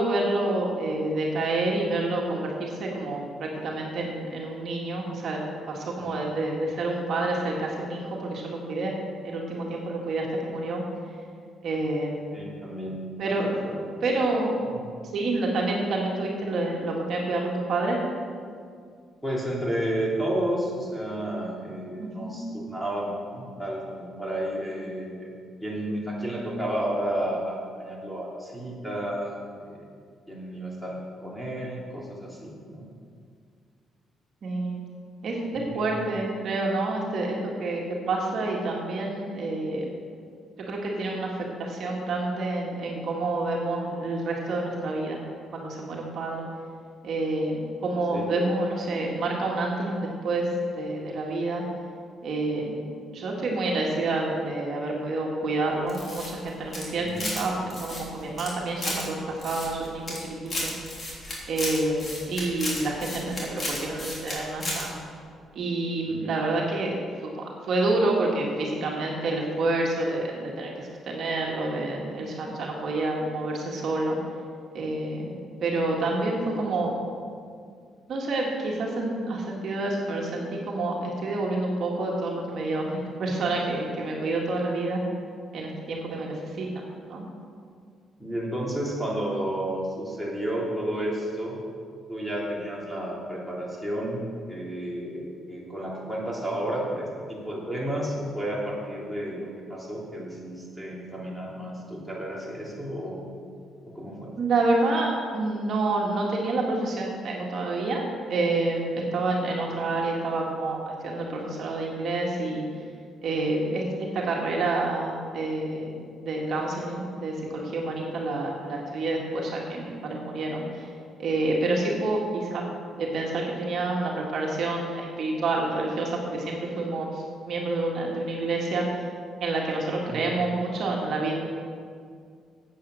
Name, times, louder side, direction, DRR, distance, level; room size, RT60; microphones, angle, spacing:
voice 1, 0.0-5.4 5.7-8.9 9.2-10.8 11.6-12.3 13.2-13.5 14.0-14.5 15.1-18.0 22.0-22.4 34.4-34.8 35.2-39.8 40.7-45.2 45.5-46.4 47.0-51.6 52.2-52.8 53.1-57.1 57.3-60.7 61.5-64.9 65.5-74.2 74.7-77.0 78.1-85.0 85.5-86.8 87.1-87.3 104.4-112.6 113.2-116.0 116.2-120.9 121.2-122.6 123.0-128.9 129.4-131.3, right 2 dB, 60° right, -2 dB, 1.8 m, -28 dB
voice 2, 12.3-14.0 19.2-25.3 25.6-29.8 30.3-32.8 35.6-35.9 48.1-48.3 57.1-57.3 66.1-66.3 76.2-76.9 88.2-91.6 92.1-103.2 103.9-104.3 109.0-109.2 121.7-121.8 130.0-130.2, right 1 dB, ahead, -5 dB, 3.1 m, -32 dB
sound 1, 55.9-57.4 57.7-59.0 59.4-60.2 60.5-64.3 64.6-64.8, left 1 dB, 35° left, 3.3 m, -33 dB
8.6 x 8.6 x 6.4 m, 2.1 s
cardioid pair, 90°, 0 cm